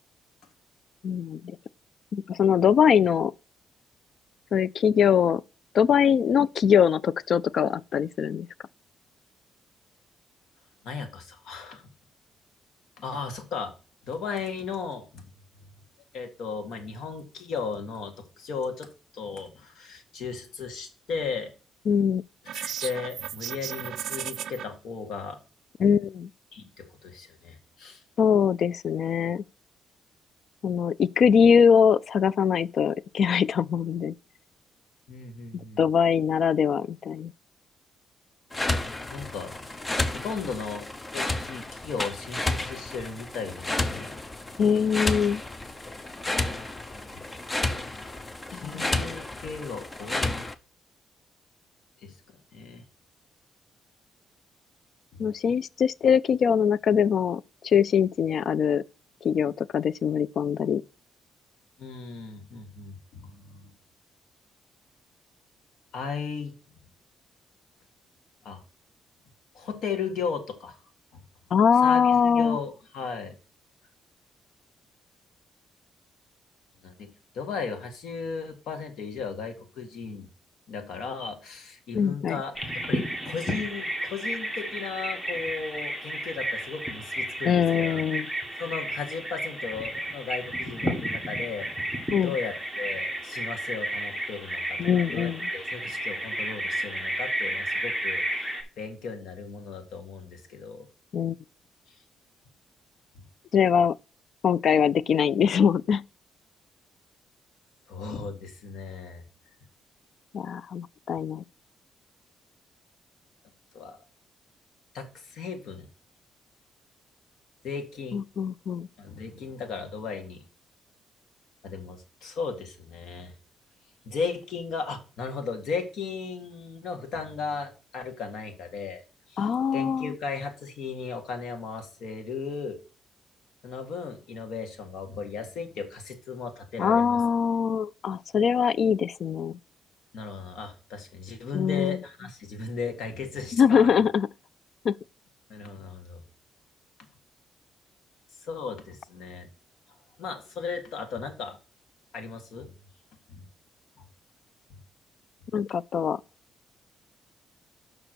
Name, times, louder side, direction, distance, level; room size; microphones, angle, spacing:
voice 1, 1.0-1.6 2.1-3.3 4.5-5.4 5.7-8.5 21.9-22.2 25.8-26.3 28.2-29.4 30.6-34.1 35.8-37.3 44.6-45.4 48.5-48.8 55.2-58.8 59.2-60.8 71.5-72.6 81.9-82.4 87.4-88.3 92.1-92.3 94.8-95.5 101.1-101.4 103.5-103.9 104.4-106.0 110.3-111.4 118.1-118.9 129.4-130.1 136.8-139.6 141.5-142.0 143.6-144.3 144.8-144.9 155.5-156.2, left 7 dB, 55° left, 0.3 m, -22 dB
voice 2, 10.8-11.8 13.0-13.7 14.0-15.2 16.1-18.9 19.1-21.5 22.4-25.4 26.5-28.0 35.1-35.8 39.1-44.1 48.5-50.4 52.0-52.1 52.5-52.8 55.1-55.2 61.8-63.7 65.9-66.5 68.4-68.6 69.5-70.8 71.1-71.2 71.8-73.3 76.8-80.3 80.7-88.0 88.5-91.7 92.1-100.9 101.9-102.0 103.2-103.3 107.9-109.2 113.7-114.0 114.9-115.9 117.6-118.2 119.0-120.4 121.6-123.3 124.1-129.0 129.3-132.8 133.6-137.2 140.1-143.9 145.5-146.2 148.4-149.5 150.2-151.6 152.1-152.7 153.3-153.4, left 5 dB, 75° left, 1.9 m, -36 dB
sound 1, 22.5-24.6, right 10 dB, 70° right, 0.5 m, -35 dB
sound 2, 38.5-50.5, left 2 dB, 20° left, 0.7 m, -31 dB
Bird vocalization bird call bird song, 82.5-98.6, right 1 dB, 5° left, 2.0 m, -32 dB
6.5 x 6.0 x 4.5 m
cardioid pair, 110°, 0 cm